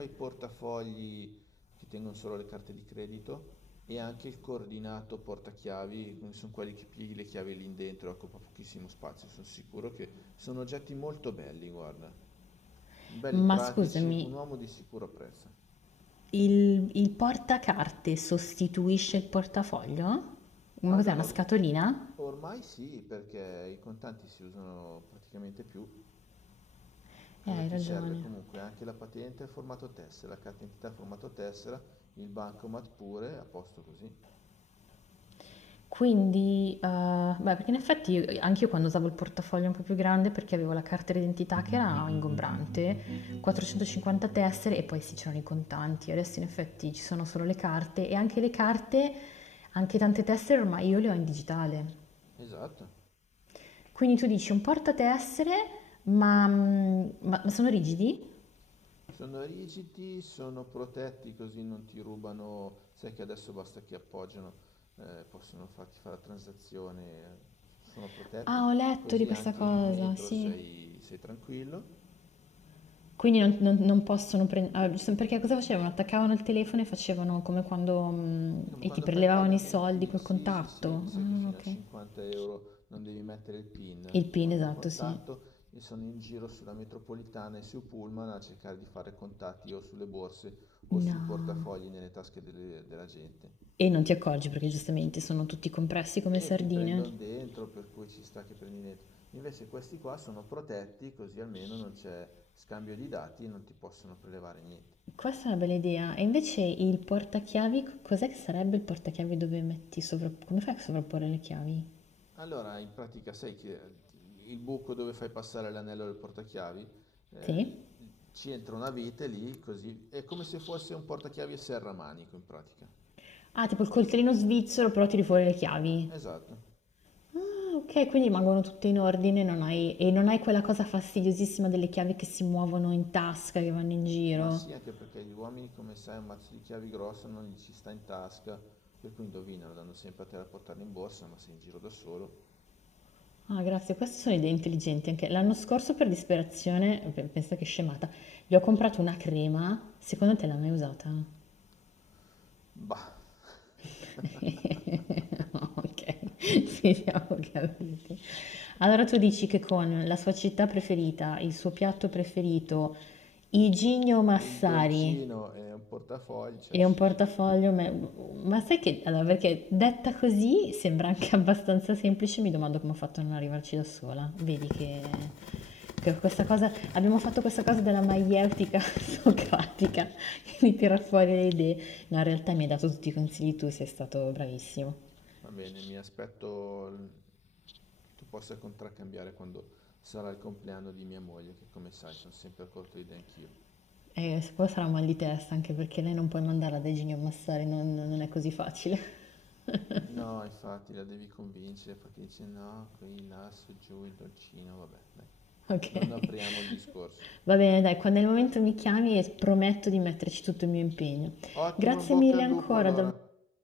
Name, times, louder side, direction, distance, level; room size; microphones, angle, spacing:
voice 1, 0.0-1.3 1.8-3.5 3.9-12.2 13.1-15.5 20.9-21.4 22.2-25.9 27.4-34.1 52.4-52.9 59.1-67.5 67.8-68.6 69.0-71.9 78.7-93.5 96.3-104.9 112.3-117.1 117.3-122.9 126.1-126.6 134.3-138.7 139.0-142.4 152.1-152.5 152.7-154.8 158.3-158.4 164.4-167.2 185.4-187.2 188.2-193.5 200.0-205.3 205.9-207.2 211.5-213.1, left 3 dB, 15° left, 1.7 m, -44 dB
voice 2, 13.0-14.2 16.3-20.3 20.8-22.1 27.5-28.3 35.9-52.0 53.6-53.7 54.0-58.3 68.1-70.6 73.2-81.8 84.1-85.2 90.9-91.7 93.8-97.1 105.2-111.8 117.4-117.8 123.2-126.1 127.3-134.7 143.5-151.3 153.8-163.2 163.5-165.2 166.7-185.0 185.8-185.9 192.1-192.2 194.2-199.2 199.7-200.2 205.7-206.1 206.4-206.8 207.2-213.1, left 6 dB, 35° left, 0.9 m, -29 dB
sound 1, 41.5-47.2, right 4 dB, 25° right, 0.7 m, -42 dB
sound 2, 85.3-85.5 86.0-86.9 87.2-88.5 88.8-89.4 89.8-91.5 91.7-94.4 94.8-94.9 95.5-95.9, right 5 dB, 70° right, 4.2 m, -57 dB
Run, 174.4-179.6 179.8-179.9, left 8 dB, 75° left, 1.6 m, -38 dB
28.5 x 9.8 x 9.8 m
cardioid pair, 90°, 20 cm